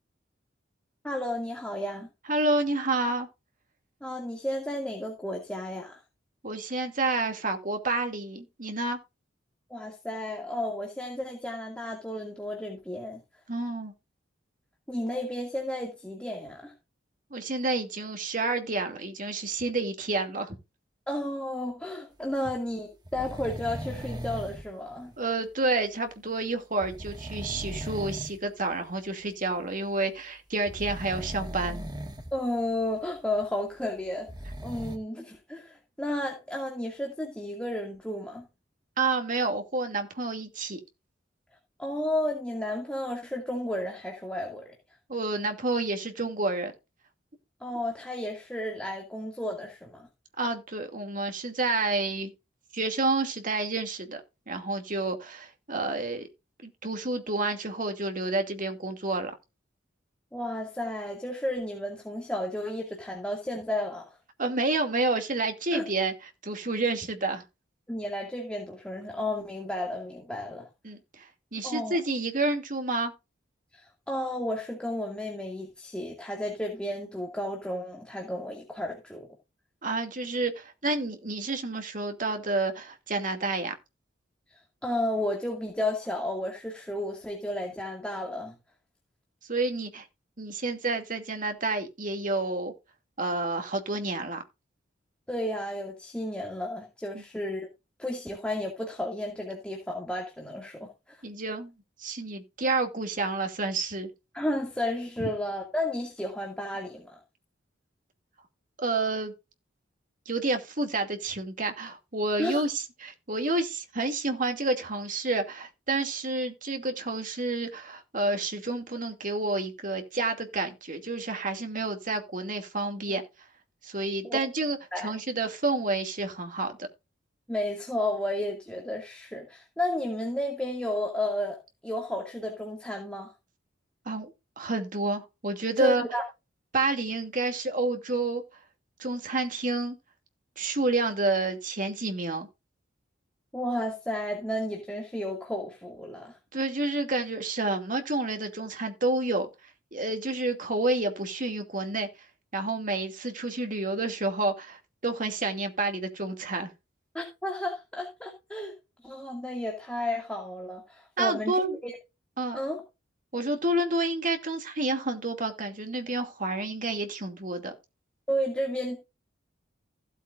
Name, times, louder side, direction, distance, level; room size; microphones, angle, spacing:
voice 1, 1.0-2.1 4.0-6.0 9.7-13.2 14.9-16.7 21.1-25.1 32.3-34.3 34.6-38.5 41.8-44.7 47.6-50.0 60.3-64.1 65.7-65.8 67.9-70.7 71.6-72.0 73.7-79.3 84.5-88.5 95.3-97.7 98.0-101.2 104.3-107.2 112.4-112.6 123.1-123.2 124.2-124.4 124.9-125.1 127.5-131.6 131.8-133.3 135.8-136.2 143.5-146.4 157.1-158.7 159.0-161.9 162.5-162.8 168.3-169.0, left 1 dB, 5° left, 2.2 m, -32 dB
voice 2, 2.3-3.3 6.4-9.0 13.5-13.9 17.3-20.6 25.2-31.8 39.0-40.8 45.1-46.7 50.4-52.3 52.7-54.2 54.5-56.3 56.6-59.3 64.4-67.4 70.8-73.1 79.8-83.7 89.5-90.1 90.4-92.7 93.2-94.4 97.1-97.2 101.2-101.7 102.0-104.1 105.2-105.3 108.8-109.3 110.3-123.2 123.8-126.8 134.1-136.0 136.7-138.4 139.0-140.0 140.6-142.5 146.5-149.5 149.9-152.1 152.5-156.7 161.2-161.8 162.4-162.6 163.3-167.7, right 2 dB, 45° right, 2.5 m, -29 dB
sound 1, 23.1-24.7 26.8-28.4 28.7-28.9 30.7-32.3 32.6-32.7 34.1-35.0, equal, 25° right, 1.8 m, -38 dB
16.0 x 8.2 x 2.5 m
head